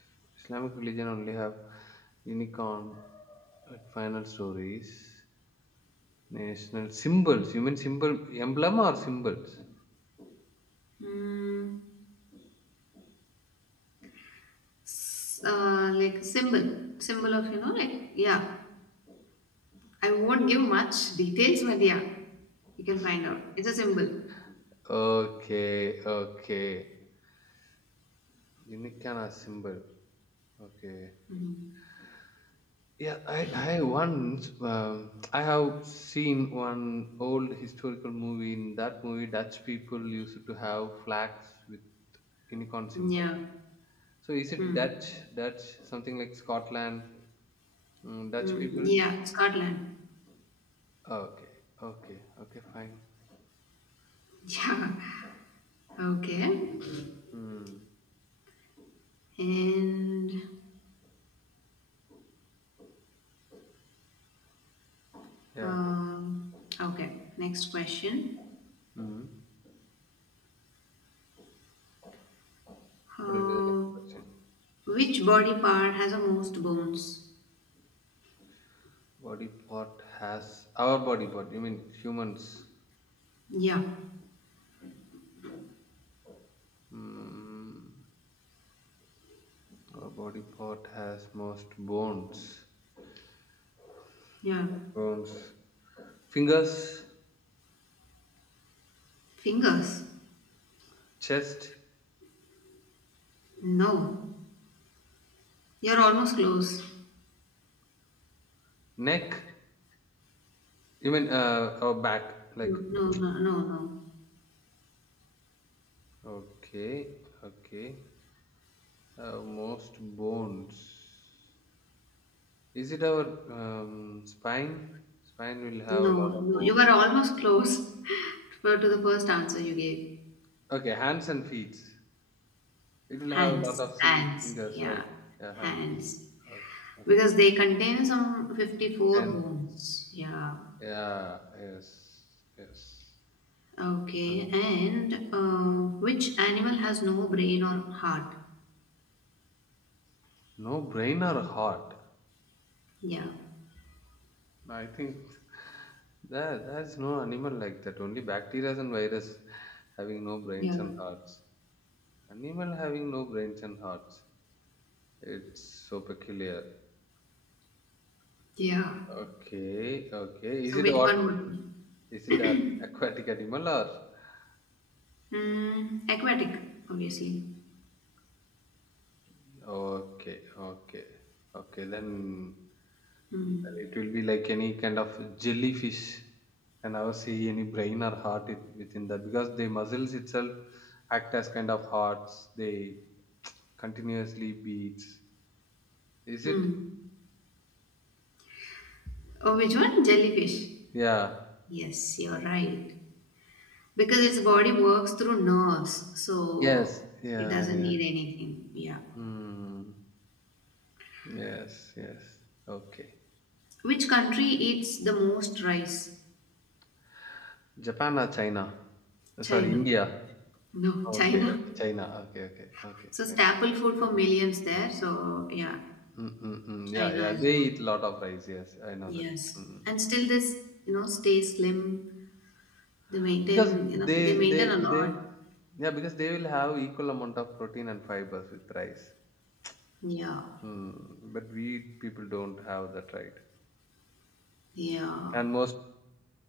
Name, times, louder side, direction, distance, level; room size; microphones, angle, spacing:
voice 1, 0.4-5.2 6.3-9.7 10.2-10.4 12.3-12.5 13.0-13.1 14.0-14.1 15.4-15.5 19.1-19.2 22.9-23.1 24.3-24.5 24.8-26.9 28.7-29.8 30.6-31.1 31.8-32.3 33.0-41.8 42.5-43.3 44.3-47.1 48.0-48.9 51.0-53.0 54.6-54.7 55.2-55.4 55.9-56.0 57.3-57.8 58.8-58.9 62.1-62.2 62.8-62.9 63.5-63.7 65.1-65.9 66.5-66.7 69.0-69.3 69.7-69.8 72.0-72.2 72.7-72.8 73.3-73.7 74.1-74.2 78.4-78.5 79.2-82.6 85.5-85.6 86.3-86.4 86.9-87.9 89.9-92.6 93.0-93.3 93.8-94.4 95.0-95.5 96.0-97.1 101.2-101.7 109.0-109.5 111.0-112.8 116.2-116.5 116.7-117.2 117.4-118.0 119.2-121.1 122.7-124.9 125.4-126.7 130.7-131.9 133.1-135.1 135.4-135.8 136.5-136.6 137.0-137.1 139.1-139.4 140.8-142.2 142.6-143.1 144.3-144.5 150.6-152.0 154.6-156.0 156.3-161.4 162.3-164.2 165.2-166.7 169.1-171.3 172.1-172.6 173.0-174.4 179.5-181.1 181.5-182.6 183.6-186.2 186.8-193.0 193.4-193.5 193.8-195.2 196.3-196.7 200.9-201.5 206.6-208.0 209.1-210.0 211.2-212.3 212.7-213.1 217.1-218.8 219.4-220.3 221.0-222.9 223.3-223.4 226.1-229.3 229.5-229.8 233.2-235.2 235.7-239.1 239.6-239.7 240.6-243.3 245.3-245.7, left 1 dB, 15° left, 1.7 m, -34 dB
voice 2, 11.0-11.8 14.2-14.3 14.9-16.7 17.0-18.5 20.0-22.0 22.8-24.1 31.3-31.7 33.4-33.6 42.9-43.4 44.6-44.9 48.4-49.8 54.4-55.3 56.0-57.1 59.4-60.5 65.6-66.4 66.7-68.2 73.1-73.9 74.9-77.2 83.5-83.9 84.8-84.9 85.4-85.6 94.4-94.7 99.4-100.0 103.6-104.1 105.8-106.9 112.6-113.9 125.9-128.4 128.6-130.0 133.3-133.6 134.0-135.0 135.6-136.2 136.5-140.6 143.8-148.3 153.0-153.3 160.6-160.9 168.6-169.0 170.7-171.3 172.3-172.7 175.3-176.5 176.9-177.4 183.3-183.7 196.4-196.8 198.5-198.9 199.4-200.7 201.7-202.8 204.0-206.8 207.4-209.0 211.1-211.4 213.8-216.1 219.4-219.8 220.7-221.6 222.7-225.8 226.9-227.7 229.1-229.6 229.9-230.5 230.9-232.0 233.1-235.1 240.0-240.5 244.8-245.4, left 2 dB, 85° left, 3.7 m, -27 dB
22.5 x 20.5 x 8.6 m
head